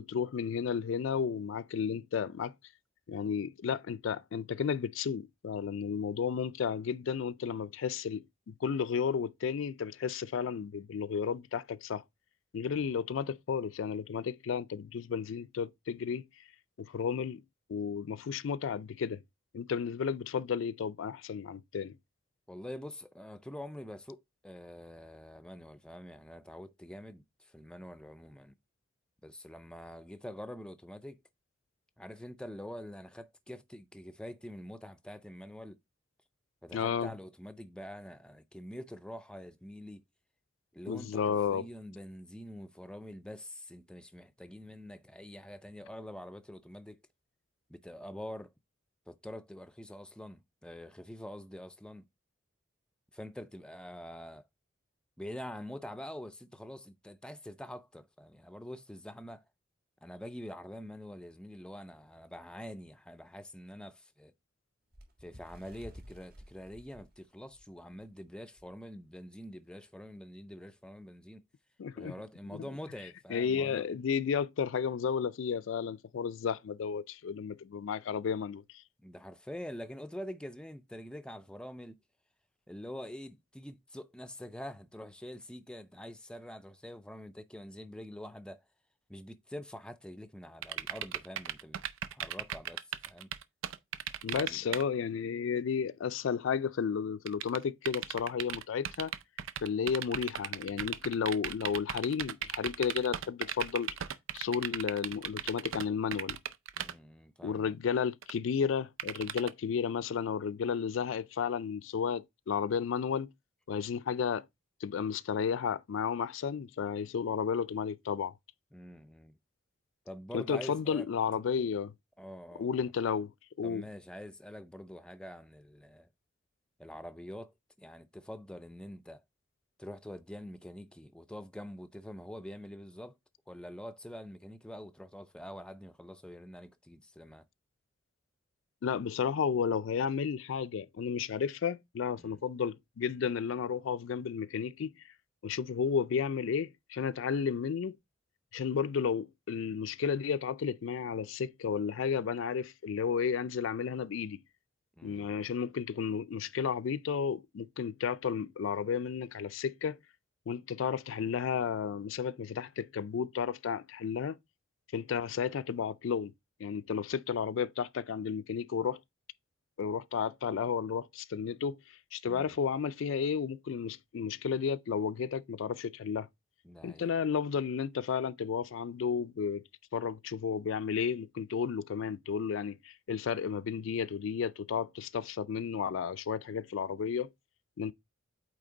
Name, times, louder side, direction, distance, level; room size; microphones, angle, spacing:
voice 1, 0.0-2.5 3.1-12.0 12.5-16.2 16.8-17.4 17.7-19.2 19.5-21.9 36.7-37.1 40.9-41.7 71.8-72.1 72.5-72.7 73.3-78.6 94.2-99.1 99.6-104.0 104.3-106.4 107.4-113.3 113.7-114.5 114.8-118.3 120.3-121.9 122.6-123.3 123.6-123.8 138.8-144.9 145.4-147.9 148.5-154.4 155.0-160.0 160.5-164.4 164.9-166.3 166.6-169.0 169.8-176.3 176.8-179.6 179.9-187.3 187.8-187.9, left 6 dB, 75° left, 0.4 m, -33 dB
voice 2, 22.5-28.6 29.2-31.2 32.0-35.8 36.6-40.0 40.7-47.0 47.7-48.5 49.1-52.0 53.1-54.5 55.2-59.4 60.0-64.3 65.2-71.4 72.0-73.8 79.0-82.0 82.7-88.6 89.1-91.8 92.1-93.3 94.4-94.7 106.7-107.8 118.7-119.4 120.1-121.1 122.2-122.9 123.6-126.1 126.8-129.2 129.8-133.2 133.5-137.4 142.2-142.4 155.0-155.3 172.2-172.6 176.6-177.1, equal, 5° left, 0.4 m, -46 dB
Bird, 64.9-68.1 68.6-68.7 69.0-69.3 70.1-70.2, equal, 50° right, 1.6 m, -53 dB
sound 1, 90.6-94.8 97.3-105.9 106.1-106.9 108.2-108.3 109.0-109.5, right 9 dB, 90° right, 0.5 m, -36 dB
8.5 x 3.3 x 3.8 m
head